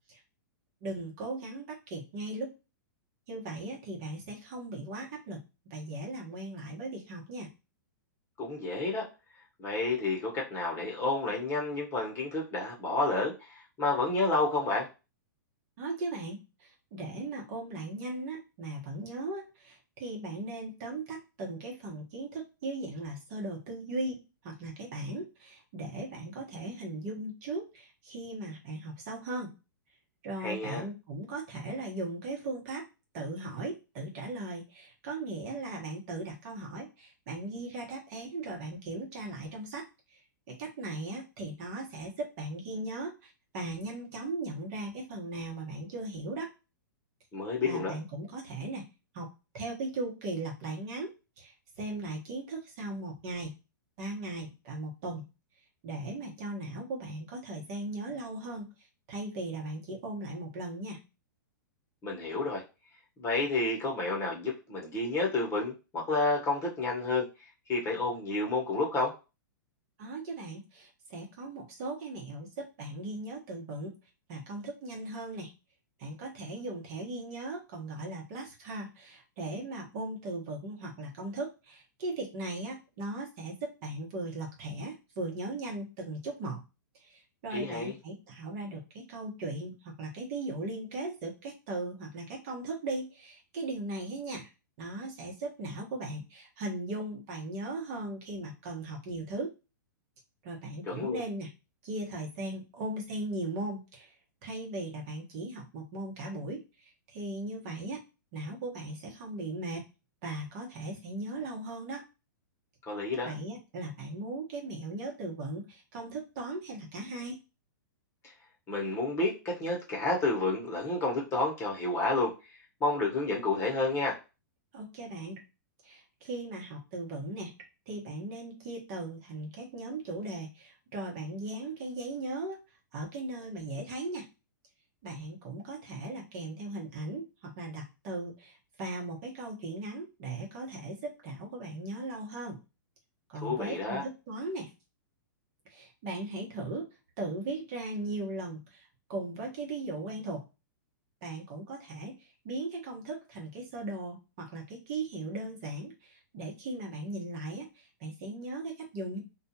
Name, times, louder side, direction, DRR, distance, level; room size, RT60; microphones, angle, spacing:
voice 1, 0.8-2.5 3.3-7.5 15.8-29.5 30.2-32.8 33.1-39.9 40.1-40.2 40.5-46.5 47.7-48.8 49.1-51.1 51.4-53.5 54.0-55.2 55.8-58.7 59.1-61.0 70.0-73.9 74.3-75.5 76.0-86.6 87.0-94.5 94.8-99.5 100.4-101.5 101.8-104.1 104.4-108.0 108.3-109.8 110.2-112.0 113.2-117.4 124.7-125.4 125.8-127.5 127.9-132.6 132.9-134.3 135.0-142.6 143.3-144.7 145.7-146.9 147.2-150.4 151.2-159.2, right 2 dB, 45° right, -1 dB, 1.1 m, -38 dB
voice 2, 8.4-9.1 9.6-14.9 30.4-30.8 47.3-48.0 62.0-62.6 63.2-67.3 67.7-69.1 87.5-87.9 100.8-101.2 112.9-113.3 118.7-122.3 122.8-124.2 143.4-144.0, left 3 dB, 25° left, -2 dB, 1.0 m, -30 dB
2.4 x 2.3 x 2.8 m, 0.29 s
hypercardioid pair, 115°, 11 cm